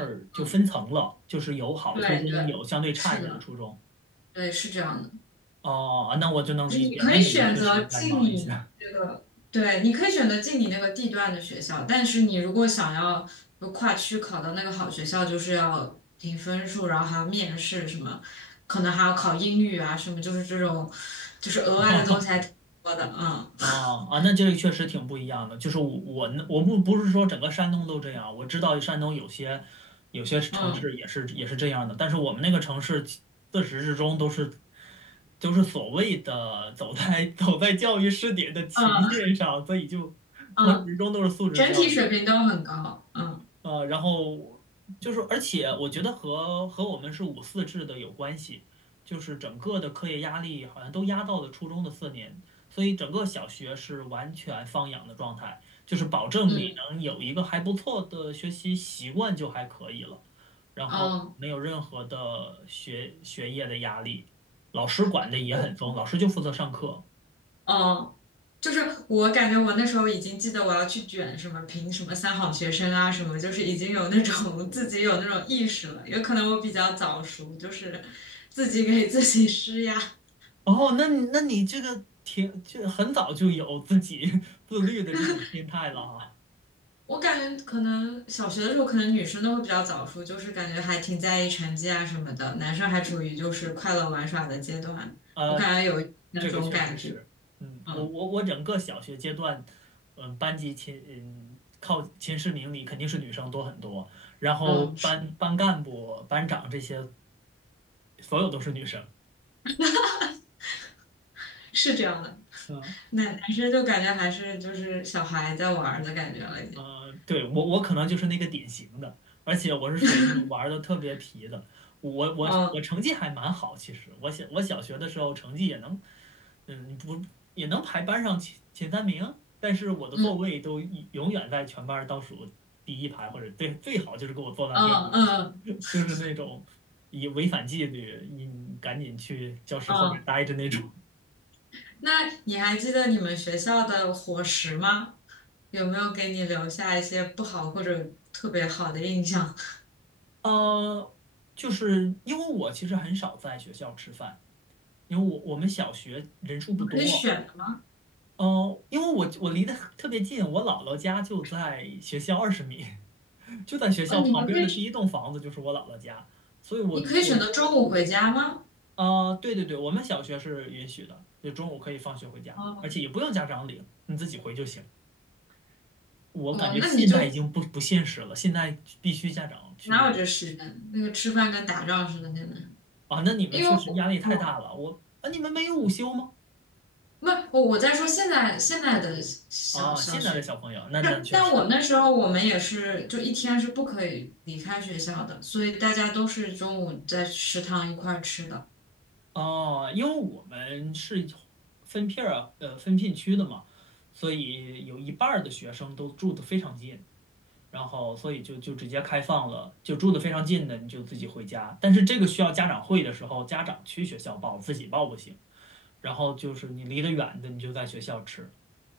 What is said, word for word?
就分层了，就是有好的初中，对对，有相对差一点的是的。初中。对，是这样的。哦，那我就能理解，你可以那你选择确实该进你忙一下。这个对，你可以选择进你那个地段的学校，但是你如果想要就跨区考到那个好学校，就是要评分数，然后还要面试什么，可能还要考英语啊什么，就是这种就是额外的东西还挺多的，嗯。哦啊，那这个确实挺不一样的。就是我我我不不是说整个山东都这样，我知道山东有些有些城嗯，市也是也是这样的，但是我们那个城市自始至终都是都是所谓的走在走在教育试点的前嗯线上，所以就从始嗯，至终都是素质整体教育。水平都很高，嗯。呃，然后就是，而且我觉得和和我们是五四制的有关系，就是整个的课业压力好像都压到了初中的四年，所以整个小学是完全放养的状态，就是保证你嗯能有一个还不错的学习习惯就还可以了，然后嗯，没有任何的学学业的压力，老师管的也很松，老师就负责上课。嗯，就是我感觉我那时候已经记得我要去卷什么评什么三好学生啊什么，就是已经有那种自己有那种意识了。有可能我比较早熟，就是自己给自己施压。哦，那你那你这个挺就很早就有自己自律的这种心态了哈。我感觉可能小学的时候，可能女生都会比较早熟，就是感觉还挺在意成绩啊什么的，男生还处于就是快乐玩耍的阶段。我呃，感觉有那这个确种感觉，实是，嗯，我嗯。我我整个小学阶段，嗯，班级前嗯靠前十名里肯定是女生多很多，然后嗯，是。班班干部、班长这些所有都是女生。是这样的，嗯男男生就感觉还是就是小孩在玩儿的感觉了已经。呃，对，我我可能就是那个典型的，而且我是属于那种玩的特别皮的。我我我嗯成绩还蛮好，其实我小我小学的时候成绩也能，嗯，不也能排班上前前三名，但是我的座嗯位都一永远在全班倒数第一排，或者最最好就是给我坐到第二嗯排，嗯就是那种以违反纪律，你赶紧去教室后面嗯，待着那种。那你还记得你们学校的伙食吗？有没有给你留下一些不好或者特别好的印象？呃，就是因为我其实很少在学校吃饭，因为我我们小学人数不可以多。选的吗？哦，因为我我离得特别近，我姥姥家就在学校二十米，就在学哦，校你旁们可以，边的第一栋房子就是我姥姥家，所以我你可以选我择中午回家吗？啊、对对对，我们小学是允许的，就中午可以放学回家，而哦且也不用家长领，你自己回就行。我感哦，觉那你就现在已经不不现实了，现在必须家长去。哪有这时间？那个吃饭跟打仗似的，现在。啊。那你们因为确实压力太我大了，我啊，你们没有午休吗？不，我我在说现在现在的小啊，现在的小学，小朋友，那那确实。但但我那时候我们也是，就一天是不可以离开学校的，所以大家都是中午在食堂一块儿吃的。哦，因为我们是分片儿呃分片区的嘛，所以有一半儿的学生都住得非常近，然后所以就就直接开放了，就住得非常近的你就自己回家。但是这个需要家长会的时候，家长去学校报，自己报不行。然后就是你离得远的，你就在学校吃。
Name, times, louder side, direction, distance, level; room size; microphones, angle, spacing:
voice 1, 0.0-3.8 5.6-8.6 21.8-22.2 23.6-33.2 33.5-35.1 35.4-42.0 43.6-44.6 45.0-48.6 49.1-52.4 52.7-55.6 55.9-60.2 60.8-61.1 61.4-64.2 64.7-67.0 80.7-86.3 95.4-95.6 96.4-97.2 97.6-99.6 100.2-101.6 101.8-107.1 108.2-109.0 112.7-112.9 116.8-119.1 119.5-126.0 126.2-126.3 126.7-127.3 127.6-129.4 129.6-132.5 132.9-135.0 135.7-136.6 137.1-140.9 150.4-151.1 151.6-154.3 155.1-157.2 158.4-162.9 163.4-166.2 166.7-167.4 169.0-174.8 176.3-178.8 179.0-180.0 183.1-185.0 185.2-186.3 189.7-191.5 199.3-201.4 201.9-203.6 204.2-207.0 207.7-218.5, right 2 dB, 35° right, 0.5 m, -29 dB
voice 2, 1.9-2.5 3.0-3.4 4.3-5.1 6.7-9.2 9.5-22.5 22.8-24.2 30.5-30.8 38.8-39.2 40.6-40.9 41.5-43.4 56.5-56.7 60.9-61.3 65.5-65.6 67.7-68.1 68.6-80.1 85.1-85.5 87.1-95.1 95.5-96.0 96.3-97.1 97.9-98.1 104.6-105.1 109.6-110.9 111.4-116.8 120.0-120.5 122.4-122.7 130.1-130.3 134.7-135.5 135.8-136.0 139.9-140.2 140.7-140.8 141.7-145.1 145.7-149.8 156.7-157.8 164.1-164.8 166.9-168.6 172.6-172.9 176.5-177.3 179.9-182.7 183.5-184.5 187.2-190.4 191.0-198.6, left 2 dB, 70° left, 1.0 m, -26 dB
3.7 x 2.3 x 2.8 m
head